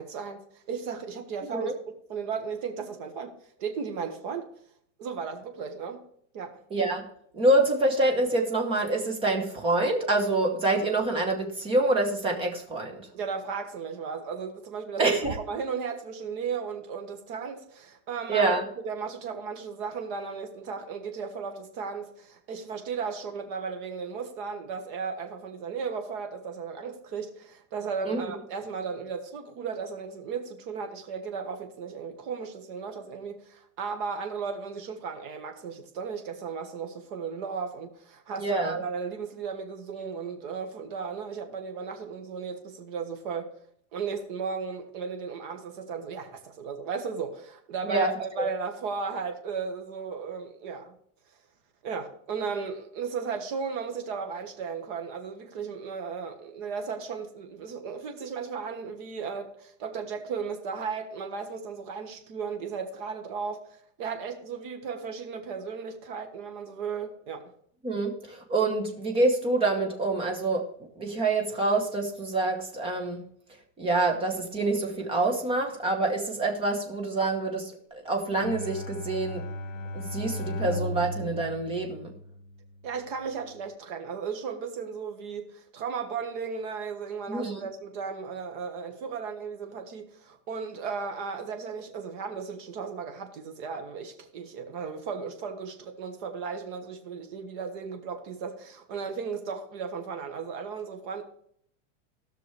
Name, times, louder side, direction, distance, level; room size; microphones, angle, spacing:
voice 1, 0.0-1.7 2.1-3.3 3.6-4.5 5.0-6.0 6.3-6.6 13.1-18.5 18.8-43.5 43.9-50.9 51.8-67.5 82.8-101.2, right 5 dB, 40° right, 1.5 m, -35 dB
voice 2, 6.7-7.1 7.3-13.1 15.0-15.4 18.3-18.6 28.0-28.2 38.4-38.8 47.8-48.1 48.4-48.5 67.8-70.7 71.0-73.3 73.8-79.5 79.9-82.1 87.3-87.6, right 2 dB, 15° right, 1.1 m, -26 dB
Bowed string instrument, 78.3-82.7, left 1 dB, 70° left, 1.3 m, -36 dB
18.0 x 6.3 x 3.3 m
supercardioid pair, 165°, 40 cm